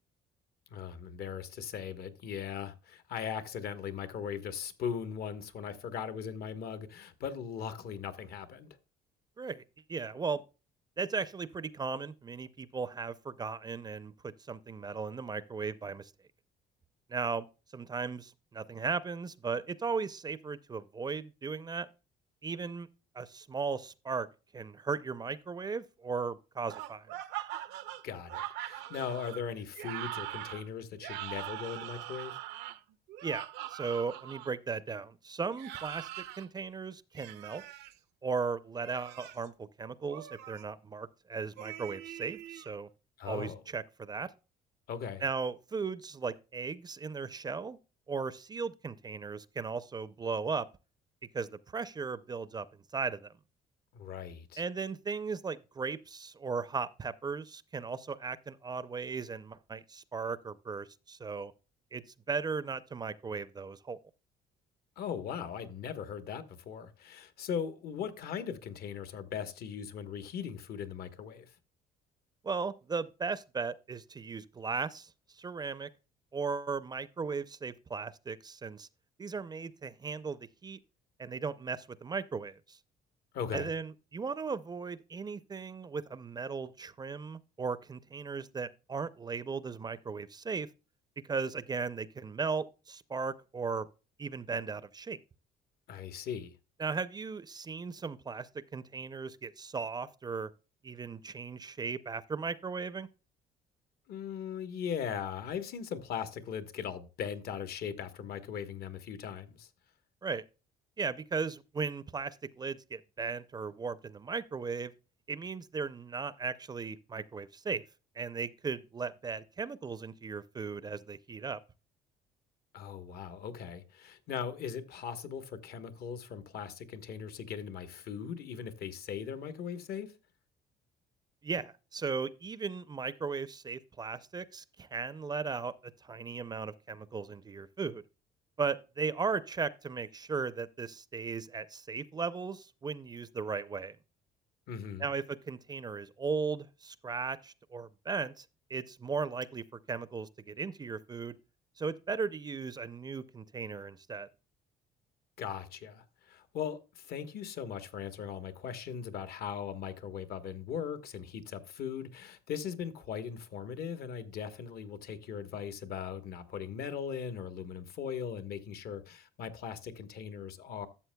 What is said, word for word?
Uh, I'm embarrassed to say, but yeah, I accidentally microwaved a spoon once when I forgot it was in my mug, but luckily nothing happened. Right. Yeah. Well, that's actually pretty common. Many people have forgotten and put something metal in the microwave by mistake. Now, sometimes nothing happens, but it's always safer to avoid doing that. Even a small spark can hurt your microwave or cause a fire. Got it. Now, are there any foods or containers that should never go in the microwave? Yeah. So let me break that down. Some plastic containers can melt or let out harmful chemicals if they're not marked as microwave safe. So always Oh, check for that. okay. Now, foods like eggs in their shell or sealed containers can also blow up because the pressure builds up inside of them. Right. And then things like grapes or hot peppers can also act in odd ways and mi- might spark or burst. So it's better not to microwave those whole. Oh, wow. I'd never heard that before. So, what kind of containers are best to use when reheating food in the microwave? Well, the best bet is to use glass, ceramic, or microwave safe plastics since these are made to handle the heat and they don't mess with the microwaves. And Okay. then you want to avoid anything with a metal trim or containers that aren't labeled as microwave safe because, again, they can melt, spark, or even bend out of shape. I see. Now, have you seen some plastic containers get soft or even change shape after microwaving? Mm, yeah, I've seen some plastic lids get all bent out of shape after microwaving them a few times. Right. Yeah, because when plastic lids get bent or warped in the microwave, it means they're not actually microwave safe and they could let bad chemicals into your food as they heat up. Oh, wow. Okay. Now, is it possible for chemicals from plastic containers to get into my food, even if they say they're microwave safe? Yeah, so even microwave safe plastics can let out a tiny amount of chemicals into your food, but they are checked to make sure that this stays at safe levels when used the right way. Now, Hmm. if a container is old, scratched, or bent, it's more likely for chemicals to get into your food. So it's better to use a new container instead. Gotcha. Well, thank you so much for answering all my questions about how a microwave oven works and heats up food. This has been quite informative, and I definitely will take your advice about not putting metal in or aluminum foil and making sure my plastic containers are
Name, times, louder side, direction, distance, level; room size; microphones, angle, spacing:
voice 1, 0.7-8.8 28.0-32.3 43.2-43.6 44.9-45.2 53.9-54.6 65.0-71.5 83.3-83.7 95.9-96.5 104.1-109.7 122.7-130.1 144.7-145.1 155.4-170.9, left 7 dB, 65° left, 1.2 m, -39 dB
voice 2, 9.9-10.4 11.0-16.1 17.1-17.5 17.7-21.9 22.4-22.9 23.1-24.3 24.5-27.1 33.2-36.1 36.4-37.6 38.2-42.9 43.2-44.3 45.2-47.8 48.1-50.7 51.3-53.3 54.6-61.5 61.9-64.0 72.4-75.9 76.3-78.9 79.2-80.8 81.2-82.8 83.5-90.7 91.2-93.9 94.2-95.2 96.8-100.5 100.8-103.1 110.2-110.4 111.0-114.9 115.3-117.8 118.2-121.6 131.4-138.0 138.6-144.0 145.0-151.4 151.8-154.3, right 5 dB, 25° right, 0.5 m, -37 dB
sound 1, 26.7-34.5 35.5-36.5 37.1-37.9 38.7-39.5 40.1-40.7 41.6-42.7, right 14 dB, 85° right, 0.7 m, -42 dB
13.0 x 7.3 x 2.2 m
cardioid pair, 110°, 17 cm